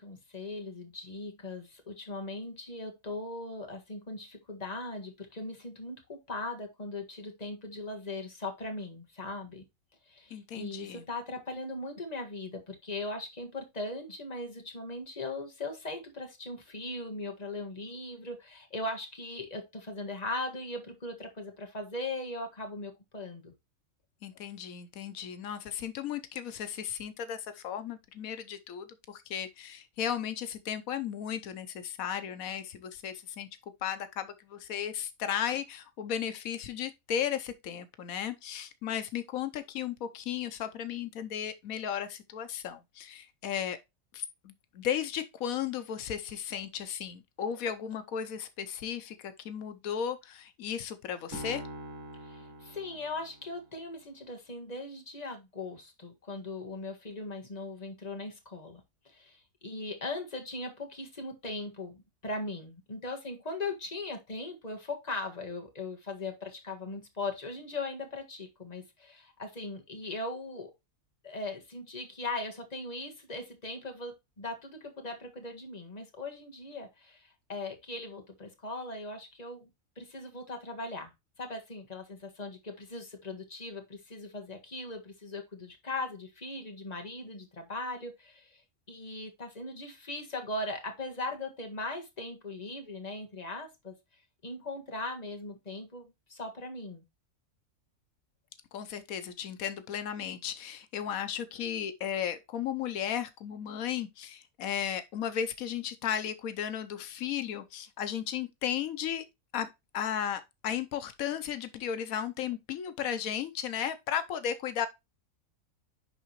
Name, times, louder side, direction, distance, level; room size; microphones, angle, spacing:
voice 1, 0.0-9.6 10.1-23.5 52.2-58.8 59.1-70.7 71.2-79.7 80.0-88.6 88.9-93.9 94.4-97.0, left 2 dB, 30° left, 1.8 m, -39 dB
voice 2, 10.3-11.0 24.2-33.5 33.8-43.8 44.1-51.6 98.7-109.2 109.5-109.7 109.9-114.9, left 9 dB, 90° left, 1.2 m, -35 dB
Piano, 51.3-53.7, right 1 dB, 65° right, 1.9 m, -44 dB
10.5 x 3.7 x 3.0 m
omnidirectional pair, 1.4 m